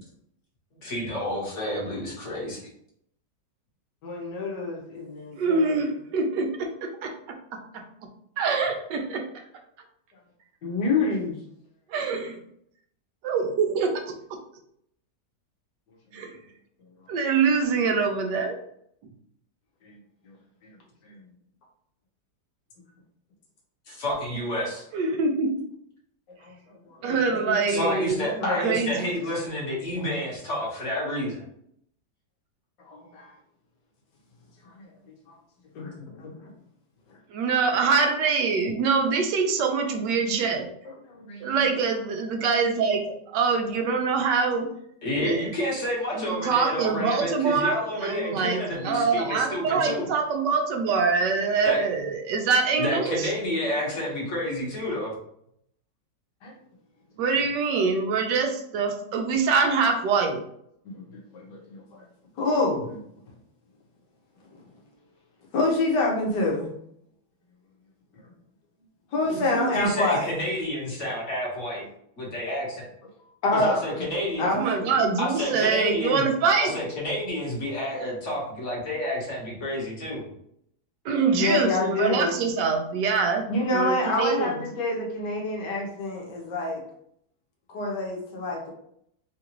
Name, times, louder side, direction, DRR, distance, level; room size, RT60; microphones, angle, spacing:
voice 1, 0.8-2.6 23.9-24.8 27.7-31.4 45.0-50.1 51.6-51.8 52.8-55.1 69.7-71.8 72.2-72.8 73.5-74.4 75.2-76.3 76.6-80.2, left 1 dB, 45° left, -4 dB, 1.4 m, -29 dB
voice 2, 4.0-5.9 10.6-11.4 19.8-20.0 20.3-20.4 21.0-21.2 26.4-26.5 26.9-27.9 28.4-28.7 29.9-30.0 32.8-33.3 34.6-34.9 35.3-35.4 35.7-36.5 40.3-40.4 40.8-41.6 48.3-48.4 53.6-53.8 56.4-56.5 60.8-61.0 61.3-62.0 62.4-63.0 65.5-66.7 69.1-70.3 73.4-74.1 74.4-75.0 81.3-82.5 83.5-86.8 87.7-88.7, left 2 dB, 80° left, -1 dB, 1.6 m, -28 dB
voice 3, 5.4-6.7 7.0-7.1 8.4-9.2 11.9-12.3 13.2-14.0 16.1-16.3 17.1-18.5 24.9-25.5 27.0-29.1 37.3-40.7 41.4-43.0 43.3-44.7 45.2-45.5 46.2-53.3 57.2-60.4 69.5-69.7 74.5-76.7 81.1-83.5 83.7-84.6, right 5 dB, 85° right, 4 dB, 1.3 m, -24 dB
3.7 x 2.5 x 2.9 m, 0.70 s
omnidirectional pair, 1.8 m